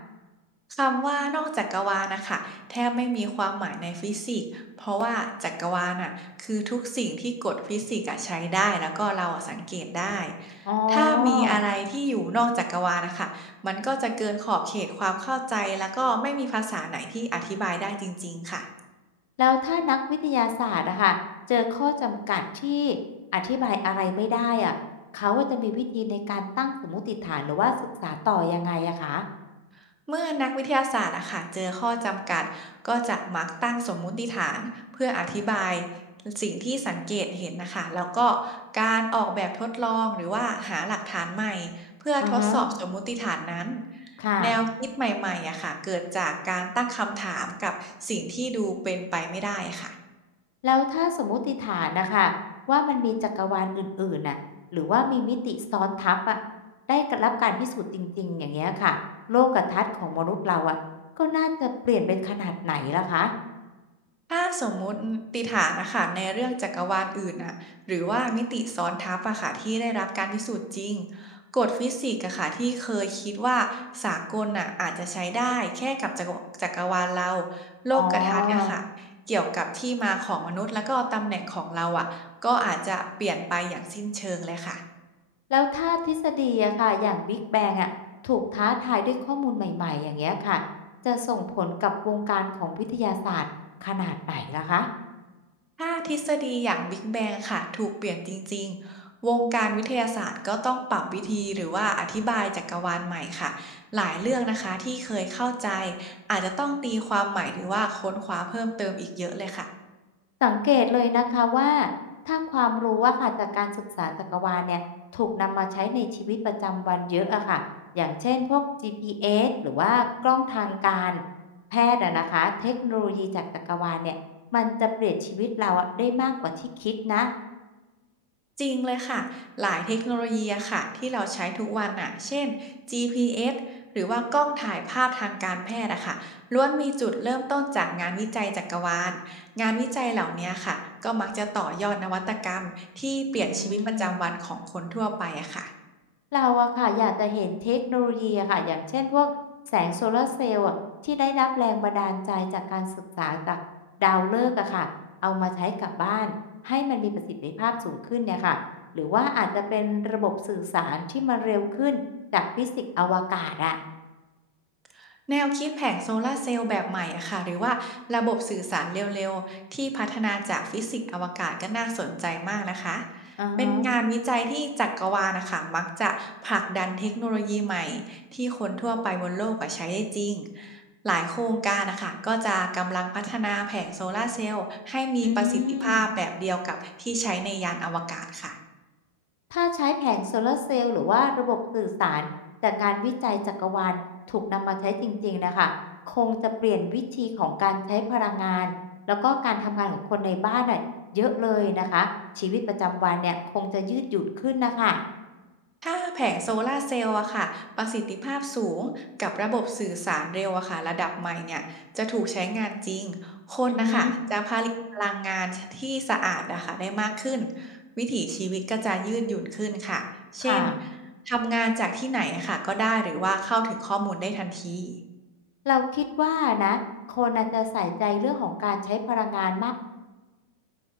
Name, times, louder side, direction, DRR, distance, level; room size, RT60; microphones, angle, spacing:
voice 1, 0.8-18.7 30.1-44.1 44.4-50.0 64.3-78.8 79.3-84.8 95.8-109.7 128.6-145.7 165.0-188.6 205.8-220.1 220.3-220.7 221.3-225.0, right 2 dB, 15° right, 6 dB, 0.5 m, -28 dB
voice 2, 10.7-11.6 19.4-21.2 21.5-23.0 23.3-24.7 25.1-27.7 28.0-29.2 42.2-42.6 44.2-44.5 50.6-52.3 52.7-54.4 54.7-56.4 56.9-59.0 59.3-60.8 61.2-63.3 77.9-78.7 85.5-87.9 88.2-90.6 91.0-93.4 93.8-94.9 110.4-111.9 112.3-113.7 114.0-114.8 115.1-117.6 117.9-121.2 121.7-123.4 123.7-124.1 124.5-127.3 143.4-144.1 146.3-149.3 149.7-150.7 151.0-152.9 153.2-153.6 154.0-154.9 155.2-156.3 156.6-157.1 157.4-158.6 158.9-162.0 162.3-162.7 163.0-163.8 173.4-173.9 185.2-186.0 189.5-192.3 192.6-194.0 194.3-195.7 196.1-198.7 199.1-200.8 201.1-202.1 202.4-205.0 213.7-214.1 220.4-220.8 225.7-226.8 227.1-229.7, left 8 dB, 55° left, 9 dB, 0.3 m, -25 dB
4.7 x 3.1 x 2.9 m, 1.1 s
figure-of-eight pair, 90°, 0 cm